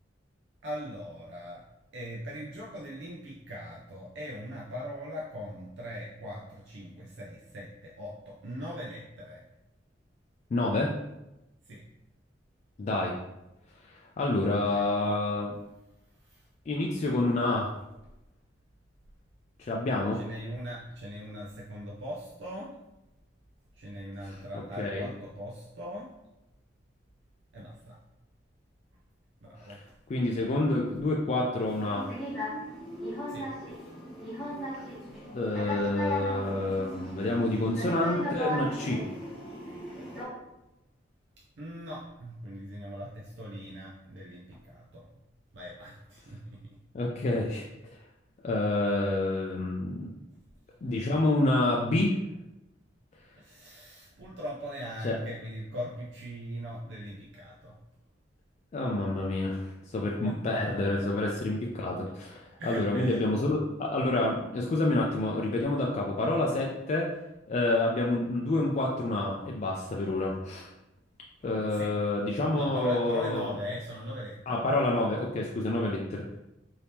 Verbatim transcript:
Allora, eh, per il gioco dell'impiccato è una parola con tre, quattro, cinque, sei, sette, otto, nove lettere. nove? Sì. Dai. Allora, inizio con una A. Ce l'abbiamo? Ce n'è una, ce n'è una al secondo posto, ce n'è un'altra Ok. al quarto posto e basta. Bravo. Quindi secondo due e quattro una A. 次が日本橋日本橋 Eh, vediamo di consonante, una C. No, quindi disegniamo la testolina dell'impiccato. Vai avanti. Ok. Ehm, diciamo una B. Purtroppo neanche, Cioè, quindi il corpicino dell'impiccato. oh mamma mia, sto per perdere, sto per essere impiccato. Allora, quindi abbiamo solo... Allora, eh, scusami un attimo, ripetiamo da capo. Parola sette, eh, abbiamo un due, un quattro, una A e basta per ora. Sì, Eh, no, parole, parole diciamo... nove, eh, sono nove Ah, lettere. parola nove, ok, scusa, nove lettere.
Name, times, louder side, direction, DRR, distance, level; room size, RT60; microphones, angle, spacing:
voice 1, 0.6-1.6 1.9-9.4 11.7-11.8 14.6-14.9 16.2-16.5 20.1-22.8 23.8-26.1 27.5-28.0 29.4-29.8 33.3-33.5 41.6-45.1 45.5-46.8 53.4-57.8 60.0-61.1 62.6-63.2 71.7-71.9 72.5-74.9, equal, 70° right, -4 dB, 0.5 m, -40 dB
voice 2, 10.5-10.9 12.8-13.1 14.2-15.6 16.7-17.7 19.6-20.2 24.2-25.1 29.6-29.8 30.1-32.1 35.3-39.0 46.9-48.0 48.4-50.1 50.8-52.2 55.0-55.1 58.7-59.6 59.9-67.1 67.5-70.7 71.4-73.6 74.5-76.4, left 2 dB, 40° left, -2 dB, 0.3 m, -28 dB
sound 1, 31.6-40.3, equal, ahead, 1.1 m, -37 dB
2.8 x 2.7 x 3.4 m, 0.93 s
head